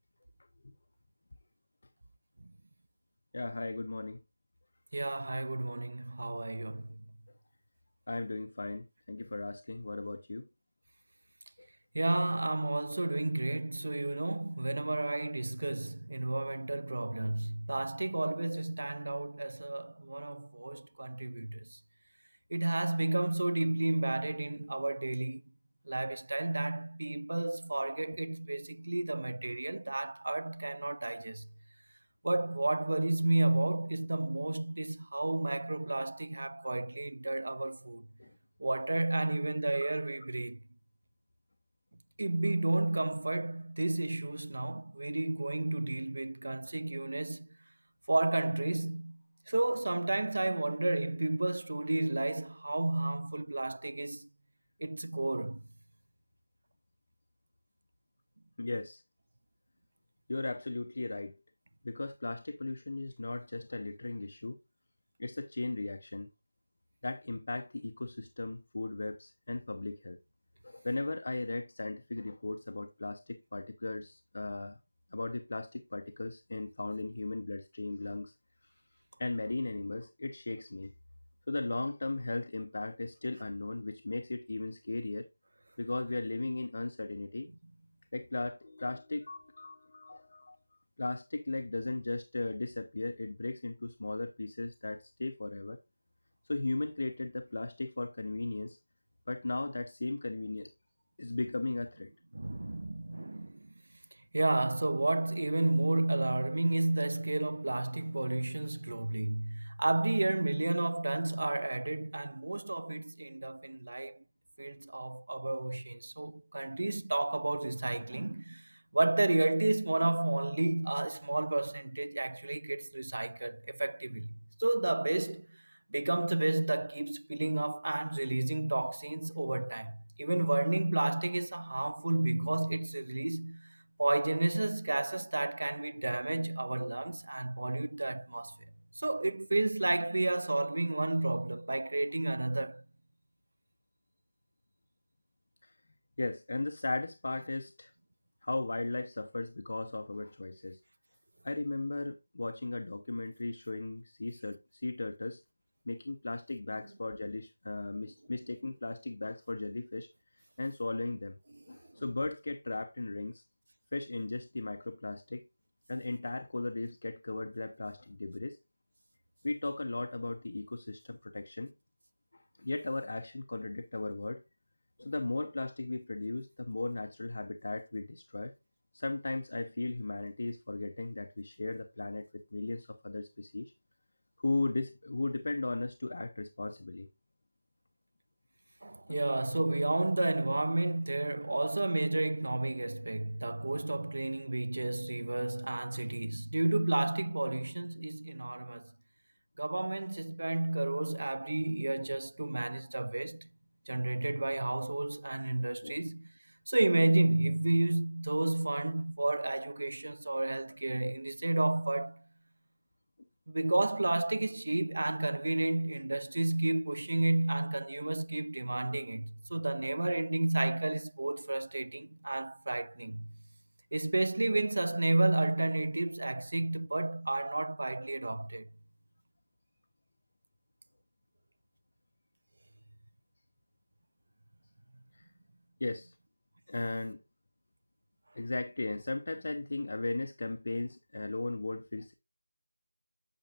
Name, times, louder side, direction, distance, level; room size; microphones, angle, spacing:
voice 1, 3.3-4.2 8.1-10.4 38.2-38.3 39.8-39.9 58.6-59.0 60.3-61.3 61.8-64.6 65.2-66.3 67.0-70.2 70.6-74.8 75.1-78.3 79.2-80.9 81.5-85.3 85.8-87.5 88.1-90.6 91.0-95.8 96.5-98.8 99.3-100.7 101.2-102.1 141.7-141.8 145.6-145.7 146.2-147.9 148.4-150.8 151.4-155.4 155.9-160.1 160.6-161.4 161.7-163.4 163.9-165.4 165.9-168.6 169.4-171.7 172.6-174.4 175.0-178.5 178.9-183.7 184.4-187.1 189.1-189.2 205.8-206.0 235.2-235.3 235.8-236.1 236.7-237.2 238.3-242.1, left 2 dB, 45° left, 0.6 m, -36 dB
voice 2, 4.9-7.1 11.9-21.8 22.5-25.4 25.9-31.5 32.2-38.1 38.6-40.6 42.2-47.5 48.1-54.3 54.8-55.7 102.3-103.7 104.3-114.2 114.6-125.6 125.9-142.8 158.0-158.1 161.7-161.8 188.8-198.9 199.6-203.5 203.9-206.3 206.7-212.2 213.5-223.3 223.9-228.7, right 2 dB, 55° right, 0.6 m, -31 dB
8.9 x 7.4 x 2.5 m
figure-of-eight pair, 180°, 0 cm